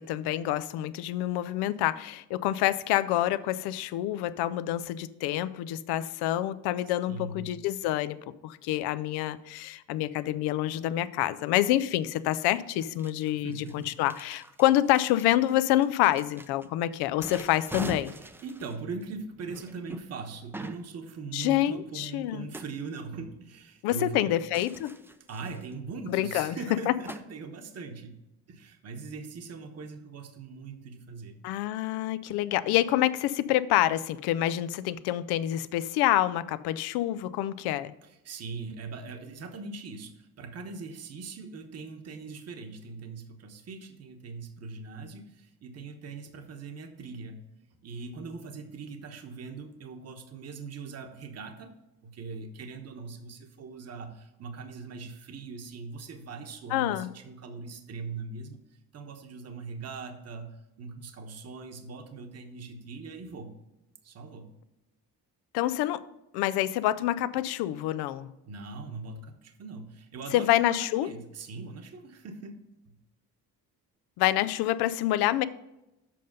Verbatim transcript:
Também gosto muito de me movimentar. Eu confesso que agora com essa chuva, tal, mudança de tempo, de estação, tá me dando um pouco de Sim. desânimo, porque a minha a minha academia é longe da minha casa. Mas enfim, você tá certíssimo de de continuar. Quando tá chovendo, você não faz então, como é que é? Ou você faz também? Então, por incrível que pareça, eu também faço. Eu não sofro muito com com Gente! frio não. Eu Você tem vou defeito? ai, tenho Tô muitos. brincando. Tenho bastante. Mas exercício é uma coisa que eu gosto muito de fazer. Ai, que legal. E aí como é que você se prepara, assim? Porque eu imagino que você tem que ter um tênis especial, uma capa de chuva, como que é? Sim, é ba é exatamente isso. Pra cada exercício, eu tenho um tênis diferente. Tenho tênis para o crossfit, tenho tênis para o ginásio e tenho tênis pra fazer minha trilha. E quando eu vou fazer trilha e tá chovendo, eu gosto mesmo de usar regata, porque querendo ou não, se você for usar uma camisa mais de frio, assim, você vai suar, vai Hã. sentir um calor extremo na mesma. Então gosto de usar uma regata, um uns calções, boto meu tênis de trilha e vou. Só vou. Então você não mas aí você bota uma capa de chuva ou não? Não, não boto capa de chuva não. Eu Você adoro vai na ficar na natureza. chu Sim, vou na chuva. Vai na chuva pra se molhar me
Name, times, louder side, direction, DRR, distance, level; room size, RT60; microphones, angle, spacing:
voice 1, 0.0-8.2 8.4-18.1 21.3-22.5 23.8-24.9 26.1-26.5 26.9-27.0 31.4-37.9 56.7-57.1 65.5-66.0 66.3-68.3 70.3-71.1 74.2-75.4, left 14 dB, 90° left, 15 dB, 0.5 m, -27 dB
voice 2, 7.1-7.5 13.3-13.9 18.1-24.4 25.3-28.2 28.5-31.3 38.0-47.4 47.8-51.7 52.0-58.6 58.9-63.5 64.0-64.5 68.4-72.5, right 4 dB, 40° right, 6 dB, 1.1 m, -41 dB
sound 1, 12.0-12.1 12.8-16.7 17.0-20.0 20.5-20.8 22.5-22.7 24.5-25.7 26.2-26.3 26.6-26.7 27.1-27.2, right 2 dB, 5° right, 0.4 m, -43 dB
7.6 x 5.2 x 5.3 m, 0.92 s
cardioid pair, 105°, 38 cm